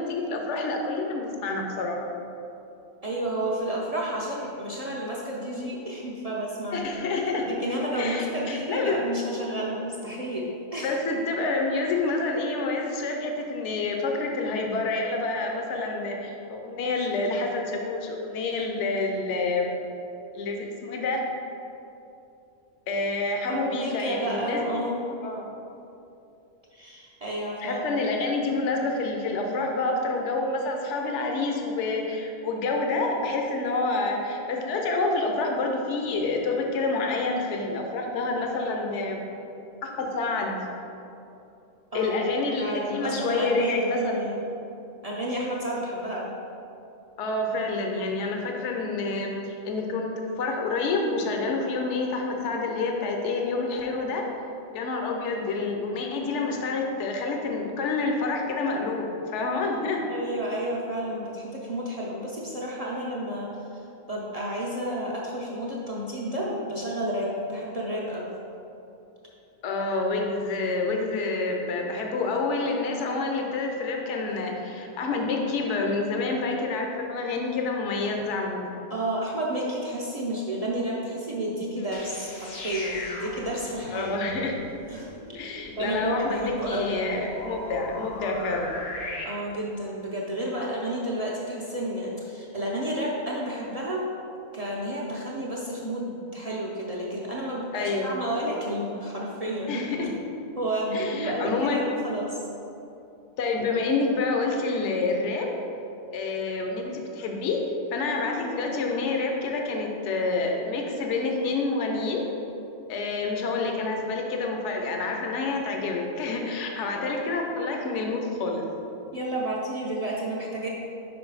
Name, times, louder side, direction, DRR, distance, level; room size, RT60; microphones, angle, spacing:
voice 1, 0.0-2.0 6.7-7.5 8.0-9.0 10.8-19.7 20.3-21.2 22.9-24.7 25.2-25.5 27.6-39.2 39.8-40.6 41.9-44.1 47.2-54.3 54.7-60.0 69.6-78.7 83.9-84.5 85.3-88.8 97.7-98.1 99.7-100.1 100.9-101.8 103.4-105.5 106.1-107.6 107.9-112.3 112.9-118.7, left 3 dB, 60° left, 2 dB, 1.0 m, -28 dB
voice 2, 3.0-7.2 7.4-11.0 23.4-25.2 26.7-28.0 41.9-42.2 42.6-44.5 45.0-46.4 60.1-63.6 64.1-68.4 78.9-84.1 84.9-85.1 85.4-85.5 85.8-87.1 89.2-94.1 94.5-99.8 100.6-102.4 119.1-120.7, right 1 dB, 40° right, -4 dB, 0.6 m, -31 dB
sound 1, 81.8-89.2, left 2 dB, 80° left, 1.4 m, -39 dB
5.3 x 5.2 x 4.8 m, 2.8 s
omnidirectional pair, 1.5 m